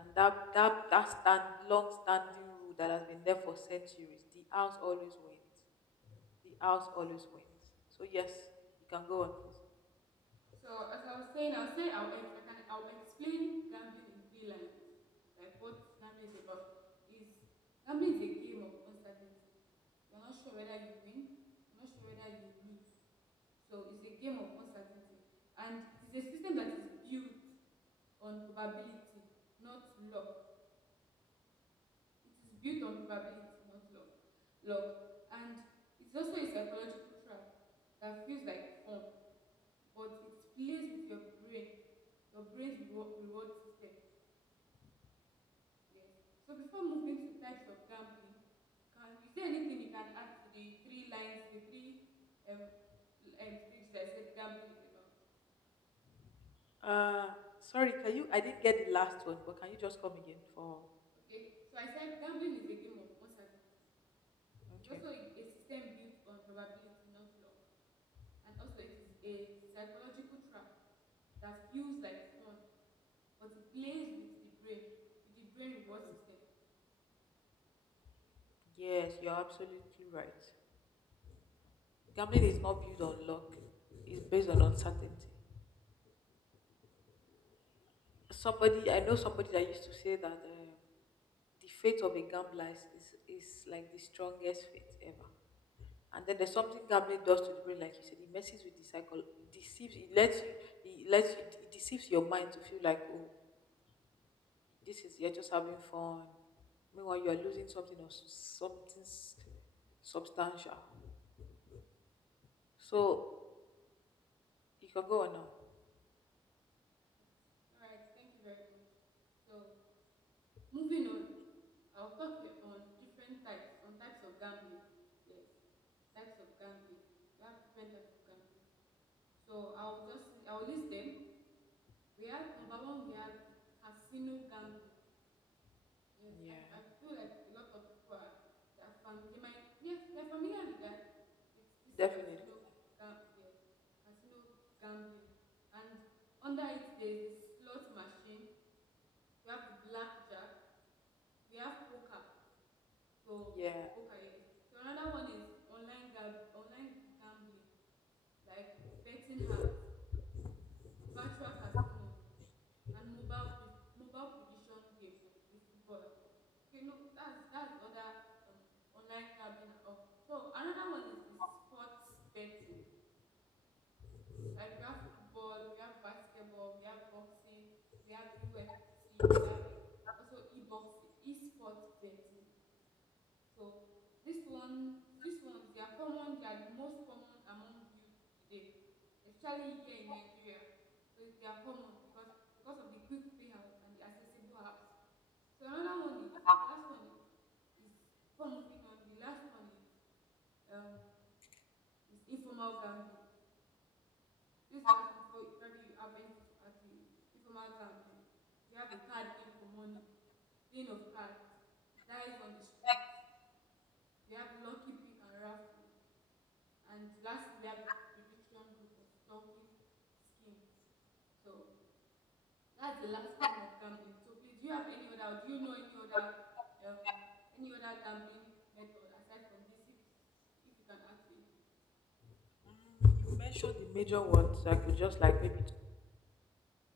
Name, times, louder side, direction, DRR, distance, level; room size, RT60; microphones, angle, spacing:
voice 1, 0.0-4.2 4.5-5.4 6.6-7.2 8.0-8.4 8.9-9.3 56.8-57.4 57.6-60.8 64.7-64.8 78.8-80.3 82.2-83.7 83.9-85.2 88.3-90.7 91.6-92.8 93.3-94.7 95.0-95.1 96.1-97.9 98.2-98.6 98.9-99.2 99.5-101.3 101.7-103.3 104.9-106.3 106.9-109.3 110.0-110.8 112.8-113.2 114.9-115.5 136.3-136.8 142.0-142.4 153.6-153.9 159.4-159.7 160.3-160.5 161.0-161.2 161.7-161.8 162.9-163.3 174.4-174.6 179.2-179.4 196.5-196.6 204.8-205.0 212.8-213.0 223.4-223.5 226.1-226.2 232.9-235.7, left 6 dB, 65° left, 10 dB, 0.7 m, -35 dB
voice 2, 10.6-14.8 15.4-16.7 17.1-17.3 17.8-19.3 20.1-21.3 21.7-22.8 23.7-25.2 25.6-27.3 28.2-29.2 29.6-30.3 32.4-34.1 34.6-34.9 35.3-35.6 36.0-37.4 38.0-39.1 39.9-40.3 40.6-41.7 42.3-43.5 43.8-43.9 45.9-46.1 46.5-48.4 48.9-52.0 52.4-52.7 53.2-55.1 61.3-63.6 64.8-67.5 68.4-70.7 71.4-72.6 73.4-74.8 75.3-76.4 117.7-118.8 119.5-119.8 120.7-121.3 121.9-124.8 125.3-125.5 126.1-127.0 127.4-128.6 129.5-131.1 132.2-133.4 133.8-134.9 136.2-138.3 138.8-141.0 142.1-142.2 142.5-142.6 143.0-143.5 144.0-144.5 144.8-145.3 145.7-146.0 146.4-147.3 147.6-148.5 149.4-150.5 151.5-152.2 153.2-153.6 153.9-154.4 154.7-157.7 158.4-158.7 159.0-159.6 161.1-162.2 162.9-163.7 164.0-165.3 165.7-166.3 166.7-168.1 168.4-168.7 168.9-170.0 170.3-171.4 171.7-171.9 172.3-172.8 174.5-177.7 178.0-178.7 179.1-179.6 180.2-180.8 181.2-181.7 182.0-182.5 183.6-183.8 184.2-188.1 188.5-188.6 189.4-190.6 191.1-192.3 192.6-194.7 195.6-196.3 196.7-196.8 197.0-197.2 197.8-197.9 198.4-199.8 200.7-201.0 202.1-203.2 204.7-205.0 205.3-206.3 206.6-207.0 207.4-208.2 208.7-210.1 210.7-211.4 212.1-212.9 214.3-215.9 216.8-217.9 218.5-219.7 220.4-220.6 221.4-221.7 222.8-226.3 226.8-227.1 227.5-230.0 230.9-231.4, right 2 dB, 50° right, 0 dB, 2.7 m, -48 dB
19.0 x 8.3 x 5.1 m, 1.3 s
wide cardioid pair, 130°, 10 cm